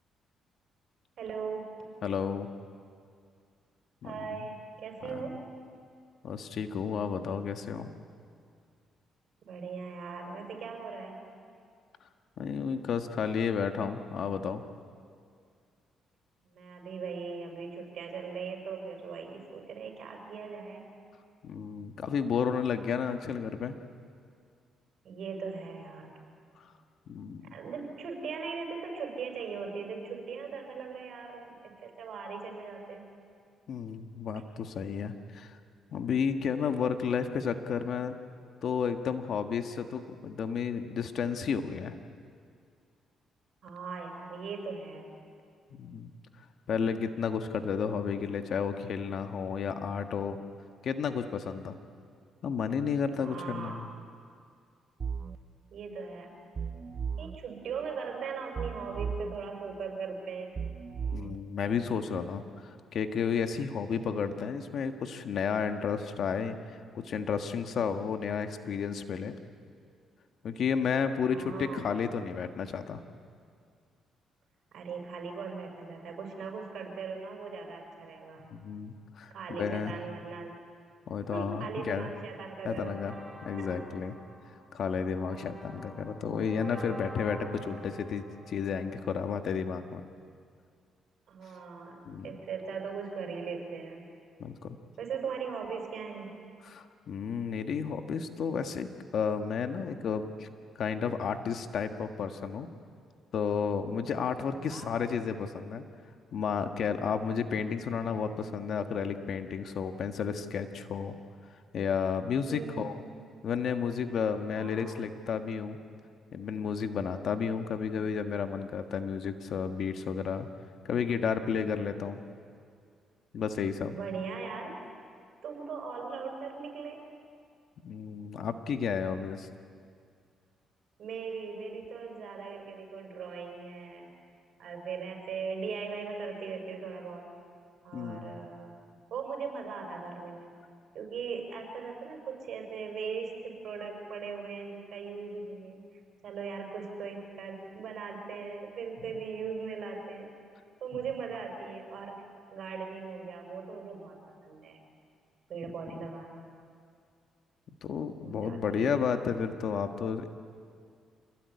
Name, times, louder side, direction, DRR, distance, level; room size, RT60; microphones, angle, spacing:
voice 1, 1.2-1.8 4.0-5.6 9.4-11.2 16.4-20.9 25.0-26.2 27.4-33.1 43.6-45.1 53.2-53.9 55.7-56.3 57.2-60.6 71.3-71.8 74.7-78.5 79.3-80.6 81.3-83.1 83.6-83.8 91.3-94.0 95.0-96.4 104.3-104.9 112.5-112.9 114.5-115.0 118.0-118.1 123.9-124.8 125.4-127.0 131.0-134.1 134.6-137.3 137.8-138.8 139.1-140.5 140.9-145.8 146.2-150.3 150.8-152.2 152.5-154.2 154.4-154.8 155.5-156.4 158.2-158.9, right 5 dB, 65° right, 2 dB, 6.0 m, -39 dB
voice 2, 2.0-2.5 4.0-4.3 6.2-7.9 12.4-14.6 21.4-23.8 26.6-26.7 27.1-27.5 33.7-35.6 35.9-38.1 38.6-42.0 45.7-46.1 46.7-50.4 50.8-51.7 52.4-53.9 61.1-69.4 70.4-73.0 78.4-79.9 81.1-82.1 82.6-83.1 83.4-84.1 84.7-90.0 92.0-92.3 94.4-94.8 96.7-100.5 100.8-102.7 103.3-105.8 106.3-111.1 111.7-113.0 113.4-115.8 116.3-120.5 120.8-122.2 123.3-123.9 127.8-129.5 137.9-138.4 157.8-160.3, left 6 dB, 65° left, 7 dB, 1.5 m, -32 dB
sound 1, 55.0-55.4 56.6-57.4 58.6-59.4 60.6-61.4, right 6 dB, 40° right, 1.2 m, -35 dB
sound 2, 82.7-89.5, right 1 dB, 5° left, 6.8 m, -46 dB
27.5 x 19.5 x 9.7 m, 2.2 s
cardioid pair, 90°, 0 cm